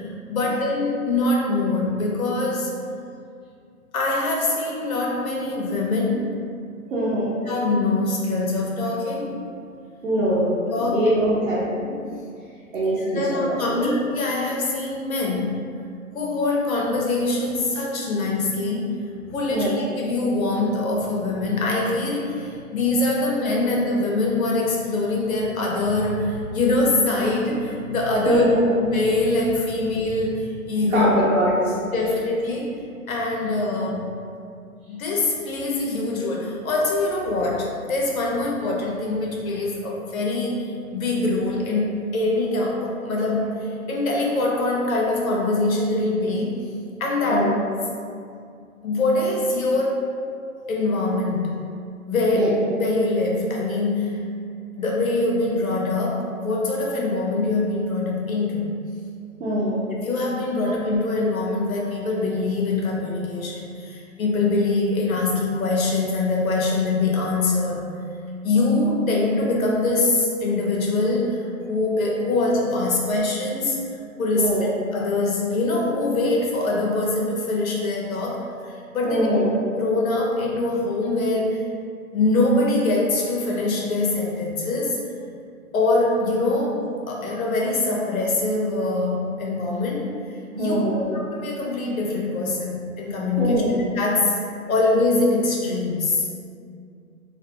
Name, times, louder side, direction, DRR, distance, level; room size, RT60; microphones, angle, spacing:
voice 1, 0.0-2.7 3.9-6.3 7.4-9.4 10.7-10.9 11.9-12.1 13.0-15.5 16.1-19.0 19.3-28.5 28.8-31.1 31.9-32.7 33.1-34.1 34.9-46.6 47.0-47.4 48.8-50.1 50.7-51.7 52.1-52.5 52.8-54.2 54.8-58.7 59.9-67.9 68.4-79.3 79.8-81.7 82.1-85.0 85.7-90.8 91.1-93.6 94.0-94.4 94.7-96.3, left 2 dB, 70° left, -2 dB, 0.7 m, -23 dB
voice 2, 6.9-7.3 10.0-11.7 12.7-13.9 19.5-19.7 23.6-23.7 28.3-28.6 30.9-31.7 47.3-47.6 50.2-50.3 52.4-52.5 59.4-59.8 60.6-60.7 74.4-74.6 79.0-79.5 90.5-91.1 93.4-93.8, right 1 dB, 55° right, -8 dB, 0.6 m, -23 dB
2.5 x 2.2 x 2.7 m, 2.3 s
hypercardioid pair, 165°, 43 cm